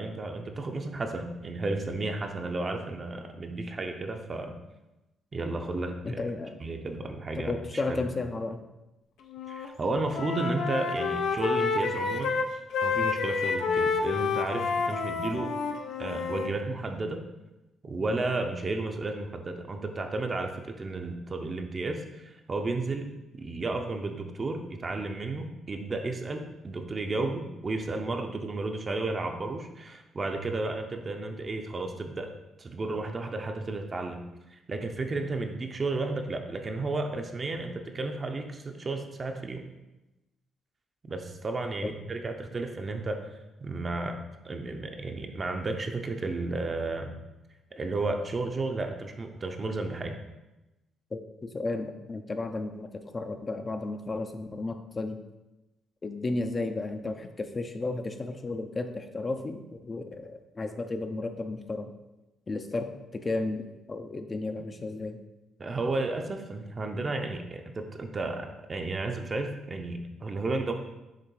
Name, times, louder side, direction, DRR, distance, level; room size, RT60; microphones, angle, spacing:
voice 1, 0.0-4.6 5.3-6.2 6.6-7.5 7.9-8.1 9.5-12.3 12.8-15.5 16.0-17.2 17.8-23.1 23.4-32.3 32.6-34.2 34.5-39.6 41.0-43.3 43.6-44.2 44.4-47.1 47.7-50.2 65.6-70.7, right 2 dB, 35° right, 5 dB, 0.7 m, -33 dB
voice 2, 6.0-6.6 7.3-8.6 18.0-18.2 41.8-41.9 51.1-55.2 56.0-61.9 62.5-65.2, left 3 dB, 30° left, 6 dB, 0.5 m, -33 dB
Wind instrument woodwind instrument, 9.3-9.7 10.0-16.5, left 5 dB, 80° left, 0.6 m, -29 dB
6.7 x 3.3 x 4.7 m, 1.0 s
cardioid pair, 90°, 0 cm